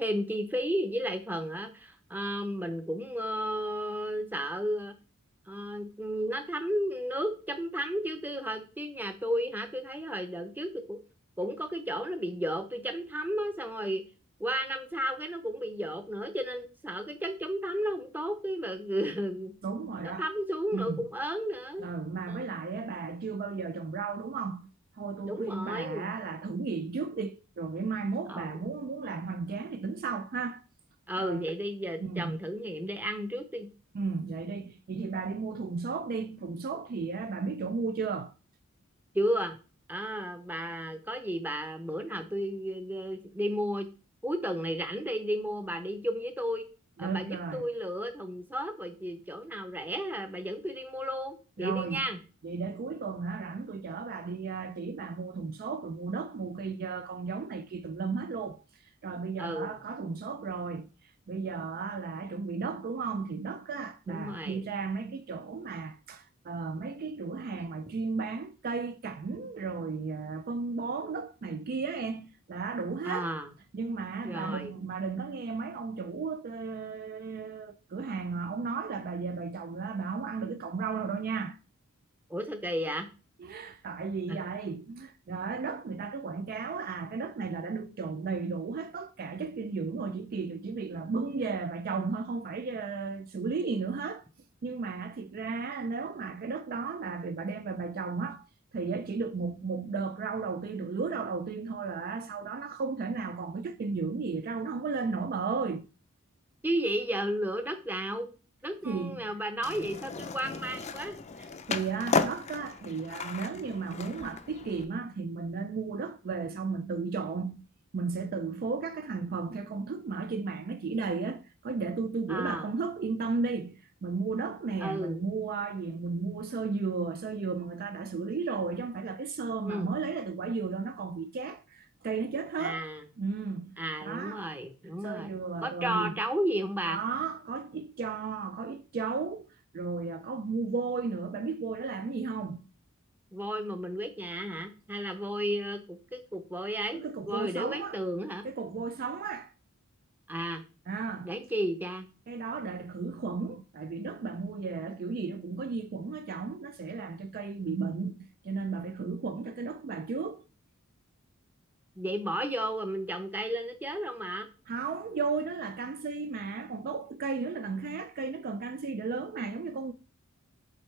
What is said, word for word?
Thêm chi phí với lại phần á, ờ, mình cũng ờ, sợ ờ, nó thấm nước chấm thấm chứ tôi hồi chứ nhà tôi hả, tôi thấy hồi đợt trước tôi cũng, cũng có cái chỗ nó bị dột tôi chấm thấm á, xong rồi qua năm sau cái nó cũng bị dột nữa, cho nên sợ cái chất chống thấm nó không tốt cái mà đúng rồi nó đó. Thấm xuống nữa ừ. cũng ớn nữa. Ừ, mà với lại bà chưa bao giờ trồng rau đúng không? Thôi tôi khuyên bà là thử nghiệm trước đi, rồi mai mốt ừ. bà muốn muốn làm hoành tráng thì tính sau ha. Ừ vậy đi, giờ ừ. trồng thử nghiệm để ăn trước đi. Ừ vậy đi, vậy thì bà đi mua thùng xốp đi. Thùng xốp thì bà biết chỗ mua chưa? Chưa. À, bà có gì bà bữa nào tôi đi mua, cuối tuần này rảnh đi đi mua, bà đi chung với tôi. Được bà giúp rồi. Tôi lựa thùng xốp rồi chỗ nào rẻ bà dẫn tôi đi mua luôn. Vậy rồi. Đi nha. Vậy để cuối tuần hả rảnh tôi chở bà đi chỉ bà mua thùng xốp rồi mua đất, mua cây con giống này kia tùm lum hết luôn. Rồi bây giờ ừ. có thùng xốp rồi, bây giờ là chuẩn bị đất đúng không? Thì đất á bà đi ra mấy cái chỗ mà uh, mấy cái cửa hàng mà chuyên bán cây cảnh rồi uh, phân bón đất này kia em là đủ hết. À. Nhưng mà bà đừng, mà đừng có nghe mấy ông chủ uh, cửa hàng ông nói là bà về bà trồng ra bà không ăn được cái cọng rau nào đâu nha. Ủa sao kỳ vậy? Tại vì vậy đó, đất người ta cứ quảng cáo à cái đất này là đã được trộn đầy đủ hết tất cả chất dinh dưỡng rồi, chỉ kỳ chỉ việc là bưng về và trồng thôi, không phải uh, xử lý gì nữa hết. Nhưng mà thiệt ra nếu mà cái đất đó là bà đem về bà trồng á thì chỉ được một một đợt rau đầu tiên, được lứa rau đầu tiên thôi, là sau đó nó không thể nào còn cái chất dinh dưỡng gì, rau nó không có lên nổi bà ơi. Chứ vậy giờ lựa đất nào, đất thì... nào bà nói vậy sao tôi quan mang quá. Thì đất á, thì nếu như mà muốn mà tiết kiệm á, thì mình nên mua đất về xong mình tự chọn, mình sẽ tự phối các cái thành phần theo công thức mà ở trên mạng nó chỉ đầy á, có để tôi tôi gửi là công thức yên tâm đi. Mình mua đất nè, ừ. mình mua gì, mình mua sơ dừa, sơ dừa mà người ta đã xử lý rồi chứ không phải là cái sơ mà ừ. mới lấy là từ quả dừa đâu, nó còn bị chát, cây nó chết hết. À, ừ. à đúng rồi, đúng sơ rồi. Dừa, có rồi. Tro trấu gì không bà? Có, có ít tro, có ít trấu, rồi có mua vôi nữa. Bạn biết vôi nó làm cái gì không? Vôi mà mình quét nhà hả? Hay là vôi cái cục vôi ấy, cái cục vôi, vôi để quét tường hả? Cái cục vôi sống á. À, à để chi cha? Cái đó để khử khuẩn, tại vì đất bạn mua về kiểu gì nó cũng có vi khuẩn ở trong, nó sẽ làm cho cây bị bệnh, cho nên bà phải khử khuẩn cho cái đất của bà trước. Vậy bỏ vô rồi mình trồng cây lên nó chết không ạ? Không, vôi nó là canxi mà, còn tốt cây nữa là đằng khác, cây nó cần canxi để lớn mà, giống như con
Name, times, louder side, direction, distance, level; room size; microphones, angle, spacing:
voice 1, 0.0-4.9 5.5-11.0 11.4-14.0 14.4-19.5 20.0-21.9 22.3-22.4 25.3-26.1 28.3-28.6 31.1-33.7 39.1-39.5 39.9-43.9 44.2-46.6 47.0-52.2 59.4-59.7 64.1-64.6 73.0-73.5 73.8-73.9 74.2-74.7 82.3-83.1 84.3-84.4 106.6-108.3 108.6-111.5 122.3-122.7 124.8-125.2 129.6-129.9 132.6-133.0 133.8-137.0 143.3-148.4 150.3-150.6 151.2-152.1 162.0-164.5, equal, 10° right, 0.7 m, -33 dB
voice 2, 19.6-20.2 20.7-21.0 21.8-24.7 25.0-30.6 31.2-31.4 32.0-32.4 33.9-38.3 47.0-47.7 51.6-52.1 52.4-60.9 61.3-73.3 73.7-81.6 83.4-94.2 94.6-98.5 98.7-105.8 108.8-109.3 111.7-117.6 117.9-132.9 133.2-134.4 135.0-136.2 136.9-142.7 146.9-148.0 148.4-149.5 150.9-151.3 152.3-158.2 158.4-160.4 164.7-169.9, right 4 dB, 45° right, 0.4 m, -34 dB
Skateboard, 109.6-114.8, left 4 dB, 35° left, 0.5 m, -35 dB
7.5 x 4.2 x 3.2 m
head